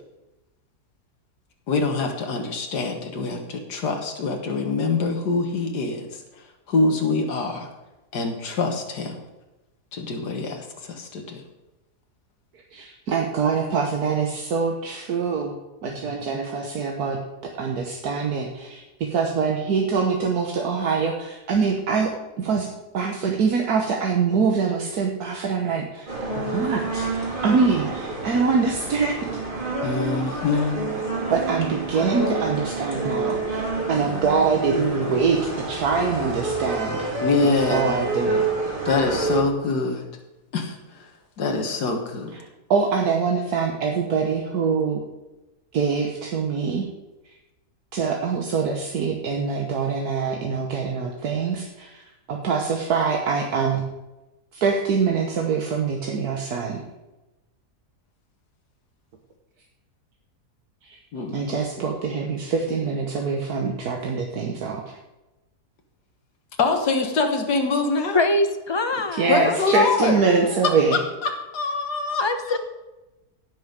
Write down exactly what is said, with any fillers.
We don't have to understand it. We have to trust. We have to remember who he is, whose we are, and trust him to do what he asks us to do. My God, Apostle, that is so true, what you and Jennifer are saying about the understanding. Because when he told me to move to Ohio, I mean, I was baffled. Even after I moved, I was still baffled. I'm like, what? I mean, I don't understand. Mm-hmm. But I'm beginning to understand now. And I'm glad I didn't wait to try and understand. Yeah, I did. That is so good. That is so good. Oh, and I want to thank everybody who gave to me to also to seed in my daughter and I, you know, getting our things. Apostle Fry, I am fifteen minutes away from meeting your son. Mm-hmm. I just spoke to him. He's fifteen minutes away from dropping the things off. Oh, so your stuff is being moved now? Praise God. Yes, fifteen minutes away.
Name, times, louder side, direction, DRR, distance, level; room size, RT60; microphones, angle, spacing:
voice 1, 1.7-6.2 6.7-7.7 8.1-9.2 9.9-11.4 15.9-16.1 29.8-30.8 37.2-37.9 38.9-40.0 40.5-41.1 41.4-42.4 61.1-61.6 66.6-68.2 69.3-70.2 70.6-72.6, left 3 dB, 90° left, 3 dB, 1.9 m, -25 dB
voice 2, 12.7-15.5 15.8-22.7 22.9-26.1 26.4-27.1 27.4-29.3 31.3-37.1 37.4-38.4 42.7-45.0 45.7-46.9 47.9-53.8 54.5-56.8 60.8-61.0 61.3-64.8 69.1-71.0, right 5 dB, 75° right, 1 dB, 1.6 m, -24 dB
sound 1, 26.1-39.4, right 2 dB, 30° right, 2.7 m, -28 dB
voice 3, 68.1-70.6 72.2-72.6, left 2 dB, 30° left, 8 dB, 0.5 m, -25 dB
16.5 x 6.3 x 5.2 m, 1.0 s
omnidirectional pair, 1.7 m